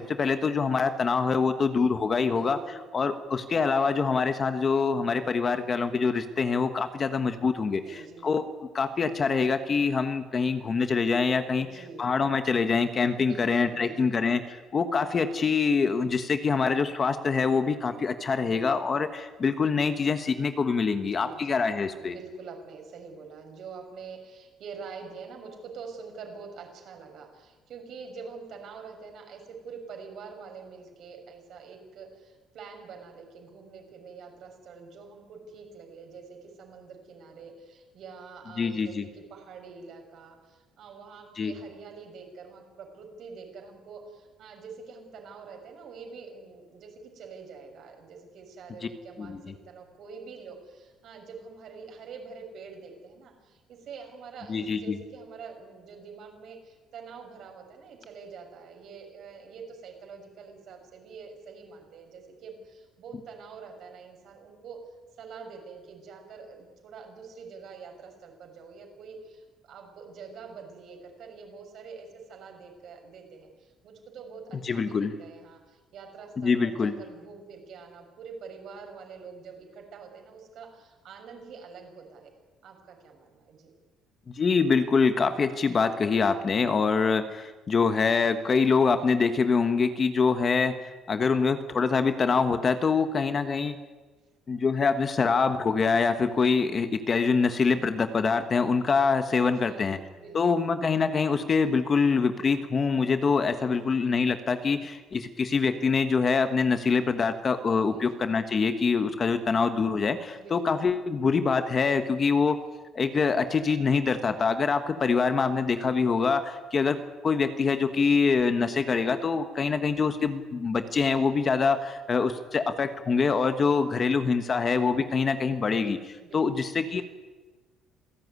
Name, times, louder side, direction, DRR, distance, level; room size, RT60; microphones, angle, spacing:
voice 1, 0.0-2.6 2.9-7.8 8.2-8.4 8.7-11.7 12.0-14.4 14.7-22.1 38.6-39.0 41.4-41.5 49.2-49.5 54.5-55.0 74.7-75.1 76.4-76.9 84.3-93.7 94.5-100.0 100.3-112.6 112.9-127.0, left 5 dB, 25° left, 9 dB, 1.3 m, -25 dB
voice 2, 2.3-2.8 7.8-8.3 11.6-12.0 13.2-14.3 18.3-19.0 21.0-64.8 65.2-82.3 82.6-83.7 99.5-100.7 103.7-104.0 107.7-108.2 110.3-110.6 119.7-120.1 126.2-126.7, right 5 dB, 50° right, 3 dB, 6.5 m, -45 dB
27.5 x 17.0 x 9.7 m, 1.3 s
cardioid pair, 160°, 0 cm